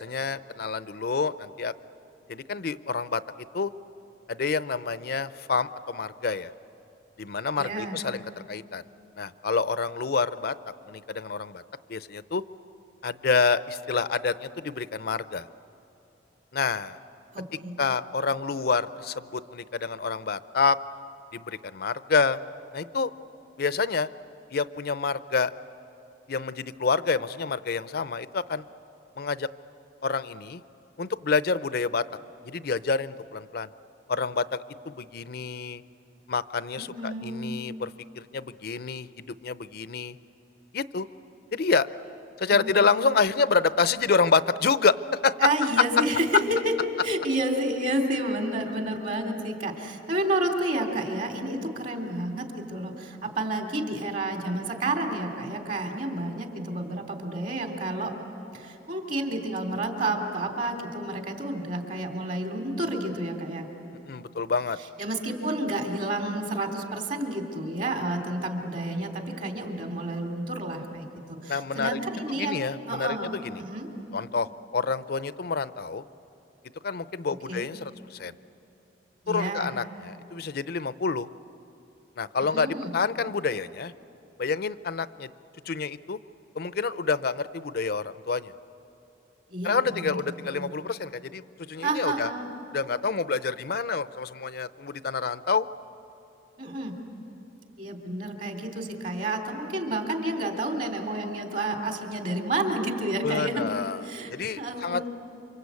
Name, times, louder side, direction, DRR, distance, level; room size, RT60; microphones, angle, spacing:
voice 1, 0.0-1.7 2.3-3.2 3.5-3.7 4.3-6.5 7.2-8.2 8.5-8.8 9.2-10.5 10.9-11.6 11.9-12.4 13.0-15.5 16.5-17.0 17.8-20.8 21.3-22.4 22.7-23.1 23.6-24.1 24.5-25.5 26.3-28.6 29.2-29.5 30.0-30.6 31.0-32.0 32.4-33.7 34.1-35.8 36.3-37.9 38.2-40.2 40.7-41.1 41.5-41.9 42.4-45.5 45.8-45.9 64.1-64.8 71.5-72.0 72.4-73.2 73.4-73.6 74.1-76.0 76.8-78.3 79.3-81.3 82.2-83.9 84.4-85.3 85.7-86.2 86.6-88.5 89.6-91.4 91.7-92.3 92.7-95.7 103.2-104.0 104.3-105.1, left 5 dB, 60° left, 15 dB, 0.6 m, -27 dB
voice 2, 7.6-8.0 17.3-17.8 36.8-37.4 42.5-43.1 45.4-46.7 47.0-58.1 58.5-63.7 65.0-73.9 77.5-77.6 79.2-79.7 82.5-82.9 89.5-90.2 90.5-90.7 91.8-92.5 96.6-97.0 97.8-103.6 104.0-104.3 104.6-105.1, right 1 dB, 50° right, 2 dB, 3.3 m, -30 dB
28.5 x 25.0 x 8.4 m, 2.8 s
head